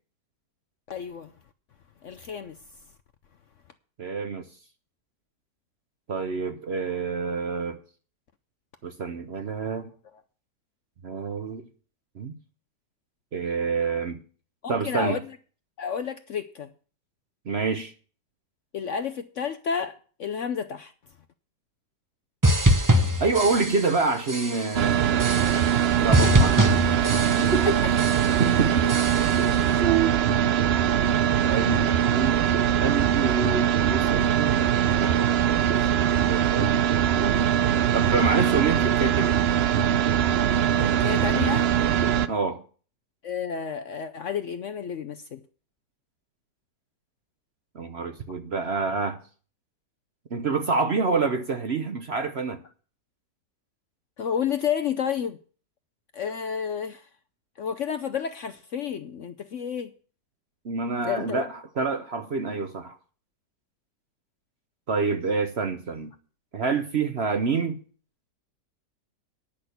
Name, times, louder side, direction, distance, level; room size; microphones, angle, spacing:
voice 1, 0.9-1.3 2.0-2.6 14.6-15.2 15.8-16.7 18.7-20.9 29.7-29.8 40.8-41.7 43.2-45.4 54.2-55.4 56.1-57.1 57.6-59.9 61.0-61.5, left 7 dB, 60° left, 0.8 m, -30 dB
voice 2, 4.0-4.4 6.1-7.8 8.8-9.9 11.0-11.7 12.2-12.3 13.3-14.2 14.7-15.2 17.5-17.9 23.2-25.0 26.0-26.9 27.4-28.1 28.4-28.9 29.3-30.3 31.5-32.4 32.8-34.7 35.0-35.4 35.6-35.8 36.3-36.9 37.1-37.5 37.9-39.4 42.3-42.6 47.7-49.2 50.3-52.6 60.6-63.0 64.9-66.1 66.5-67.8, right 4 dB, 50° right, 0.9 m, -27 dB
sound 1, 22.4-24.0 24.3-24.8 25.2-25.8 26.1-27.7 28.0-28.5 28.9-29.5, equal, 20° right, 0.6 m, -24 dB
sound 2, 24.7-42.3, right 9 dB, 75° right, 0.5 m, -22 dB
10.0 x 6.1 x 8.1 m
omnidirectional pair, 1.8 m